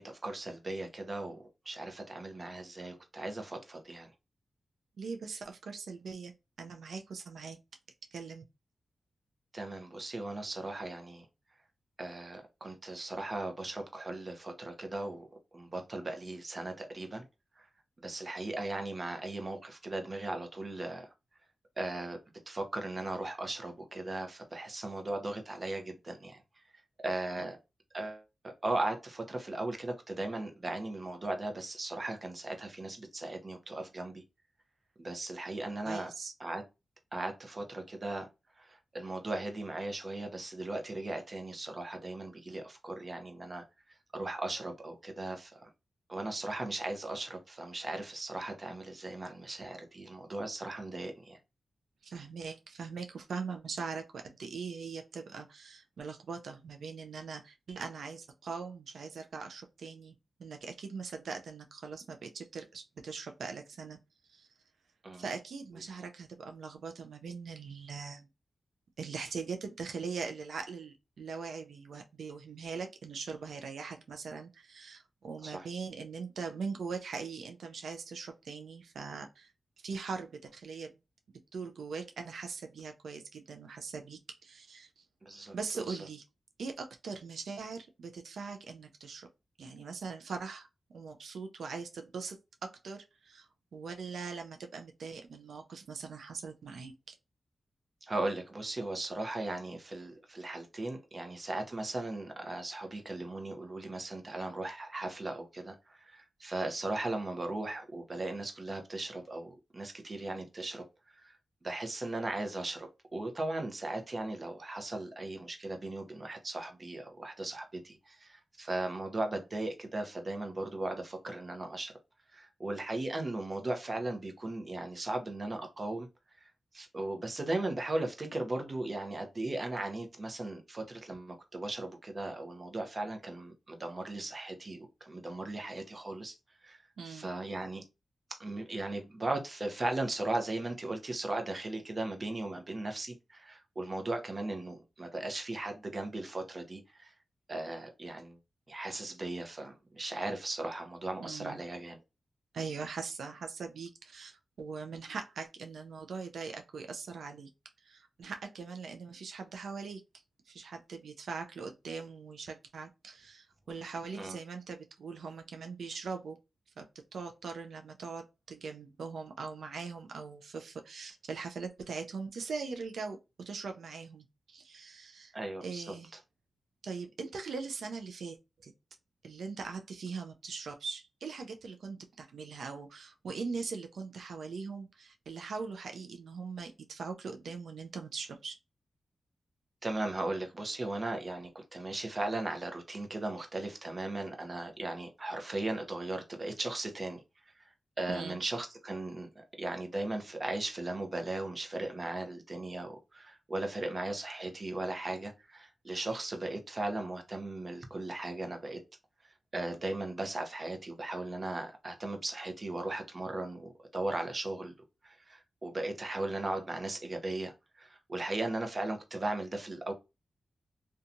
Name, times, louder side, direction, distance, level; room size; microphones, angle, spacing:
voice 1, 0.0-1.4 1.7-4.1 9.5-11.3 12.0-15.3 15.5-17.2 17.6-17.7 18.0-21.1 21.8-22.2 22.5-26.4 27.0-27.6 27.9-34.2 35.0-36.1 36.4-36.6 37.1-38.3 38.6-43.6 44.1-45.7 46.1-51.4 65.0-65.2 75.4-75.7 85.2-85.5 85.9-86.0 98.0-111.4 111.6-121.9 122.3-126.1 126.4-136.3 136.6-137.8 138.4-147.1 147.5-148.4 148.7-152.0 164.2-164.4 175.3-175.9 189.8-197.2 197.6-197.7 198.0-208.8 209.5-214.7 215.0-219.9, right 2 dB, 35° right, 0.7 m, -37 dB
voice 2, 5.0-7.6 8.1-8.5 27.4-27.5 35.9-36.3 52.0-60.1 60.4-64.0 64.3-64.5 65.1-68.2 69.0-79.5 79.8-80.9 81.5-85.0 85.5-86.2 86.6-89.3 89.6-90.7 90.9-97.2 137.0-137.3 151.2-151.6 152.5-157.5 157.8-160.0 160.5-166.4 166.8-166.9 167.1-173.2 173.4-176.1 176.8-178.4 178.6-178.7 179.2-188.6 198.1-198.4, right 5 dB, 90° right, 0.3 m, -41 dB
2.7 x 2.2 x 2.5 m
wide cardioid pair, 85°, 0 cm